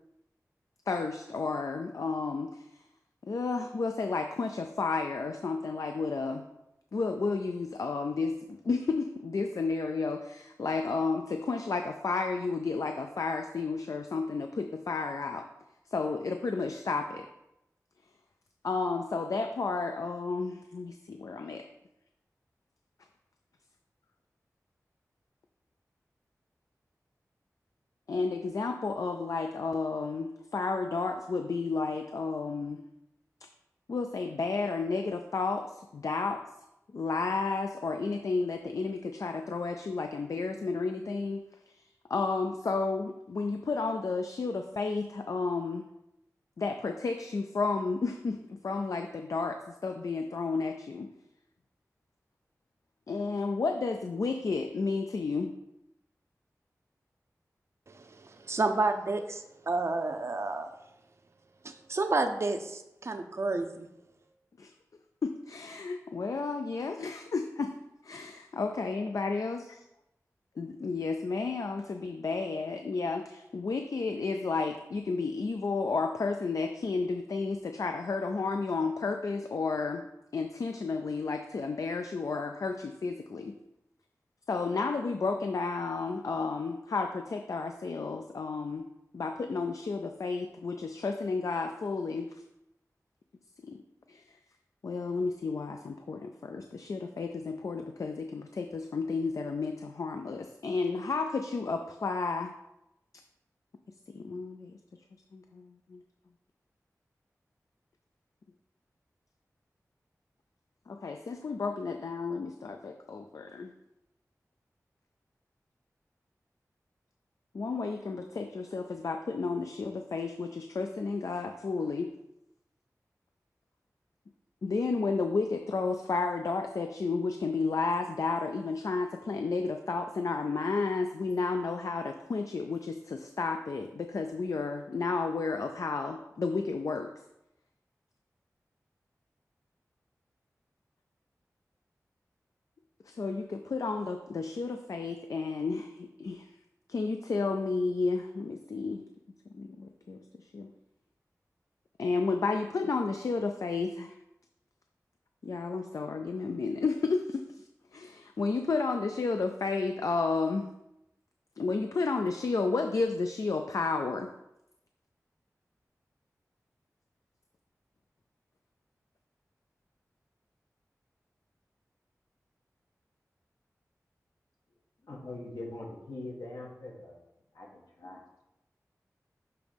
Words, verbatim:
thirst or um, uh, we'll say like quench a fire or something like with a, we'll, we'll use um, this, this scenario, like um, to quench like a fire, you would get like a fire extinguisher or something to put the fire out. So it'll pretty much stop it. Um, so that part, um, let me see where I'm at. An example of like um, fire darts would be like, um, we'll say bad or negative thoughts, doubts, lies, or anything that the enemy could try to throw at you, like embarrassment or anything. Um, so when you put on the shield of faith, um, that protects you from, from like the darts and stuff being thrown at you. And what does wicked mean to you? Somebody that's uh, somebody that's kind of crazy. Well, yeah. Okay, anybody else? Yes, ma'am. To be bad. Yeah. Wicked is like you can be evil or a person that can do things to try to hurt or harm you on purpose or intentionally, like to embarrass you or hurt you physically. So now that we've broken down um, how to protect ourselves um, by putting on the shield of faith, which is trusting in God fully. Let's see. Well, let me see why it's important first. The shield of faith is important because it can protect us from things that are meant to harm us. And how could you apply? Let me see. One way is to trust in God. Okay, since we've broken that down, let me start back over. One way you can protect yourself is by putting on the shield of faith, which is trusting in God fully. Then when the wicked throws fire darts at you, which can be lies, doubt, or even trying to plant negative thoughts in our minds, we now know how to quench it, which is to stop it, because we are now aware of how the wicked works. So you could put on the, the shield of faith, and can you tell me, let me see, tell me what gives the shield. And when by you putting on the shield of faith, y'all, I'm sorry, give me a minute. When you put on the shield of faith, um, when you put on the shield, what gives the shield power? I know you just want to hear the answer, but I can try.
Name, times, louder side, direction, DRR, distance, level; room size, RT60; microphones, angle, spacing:
voice 1, 0.9-2.7 3.2-6.5 6.9-15.5 15.9-17.3 18.6-21.7 28.1-32.8 33.9-36.4 36.9-41.4 42.1-45.8 46.6-51.1 53.1-55.5 64.6-64.7 65.2-67.7 68.1-69.8 70.6-80.0 80.3-83.5 84.5-88.9 89.1-92.3 93.6-93.8 94.1-94.2 94.8-102.5 104.1-104.7 105.3-106.0 110.9-113.7 117.5-122.1 124.6-137.1 143.1-146.5 146.9-149.0 149.5-150.2 150.5-150.7 152.0-154.1 155.4-157.7 157.9-160.7 161.6-164.3, left 4 dB, 65° left, 5 dB, 0.4 m, -32 dB
voice 2, 57.9-60.7 61.6-63.9, right 3 dB, 50° right, 6 dB, 0.5 m, -30 dB
voice 3, 175.0-177.2 177.5-177.7 178.0-178.2, left 2 dB, 85° left, -1 dB, 1.4 m, -42 dB
6.7 x 3.1 x 5.1 m, 0.88 s
wide cardioid pair, 85°, 6 cm